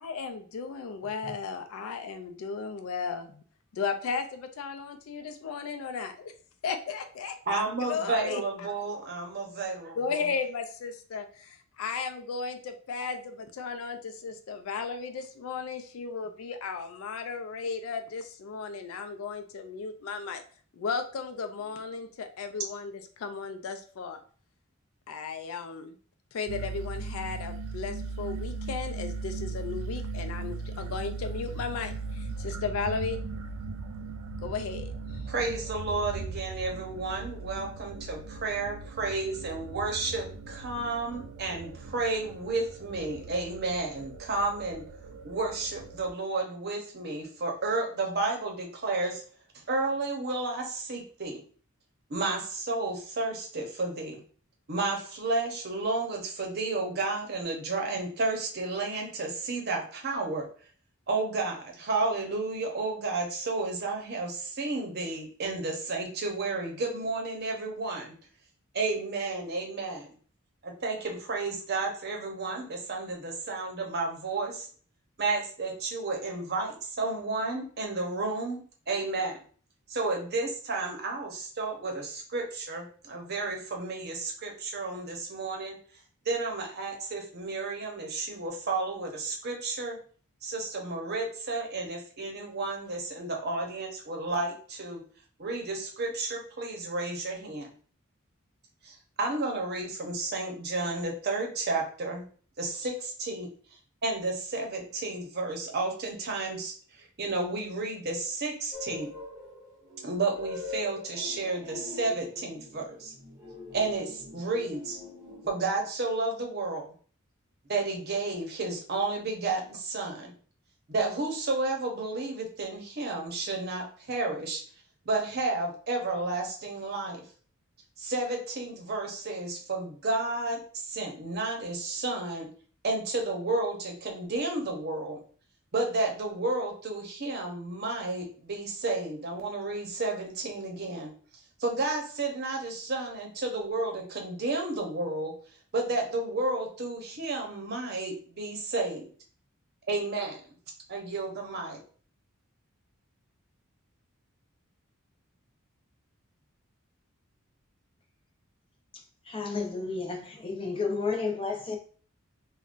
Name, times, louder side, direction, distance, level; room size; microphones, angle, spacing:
voice 1, 0.0-3.4 3.7-6.3 6.6-8.7 10.0-20.4 20.7-24.2 25.1-25.9 26.3-33.2 34.4-35.2, left 5 dB, 80° left, 0.4 m, -35 dB
voice 2, 7.5-10.3 35.3-44.8 45.2-49.2 49.7-51.4 52.1-54.2 54.7-60.5 61.1-68.1 68.7-70.1 70.6-74.7 75.2-79.4 79.9-85.8 86.2-90.0 90.4-95.0 95.4-97.7 98.8-102.2 102.6-103.5 104.0-109.1 110.0-113.1 113.7-115.0 115.5-116.8 117.7-120.3 120.9-124.6 125.1-127.2 128.0-132.5 132.8-135.2 135.7-141.1 141.6-145.3 145.7-149.1 149.9-150.4 150.9-151.8, right 3 dB, 50° right, 0.8 m, -32 dB
spirit of the flame, 26.5-46.1, right 4 dB, 80° right, 0.3 m, -38 dB
sound 1, 108.7-115.5, left 3 dB, 15° right, 0.9 m, -43 dB
voice 3, 159.3-161.8, left 4 dB, 25° left, 0.6 m, -31 dB
3.6 x 2.2 x 2.4 m
head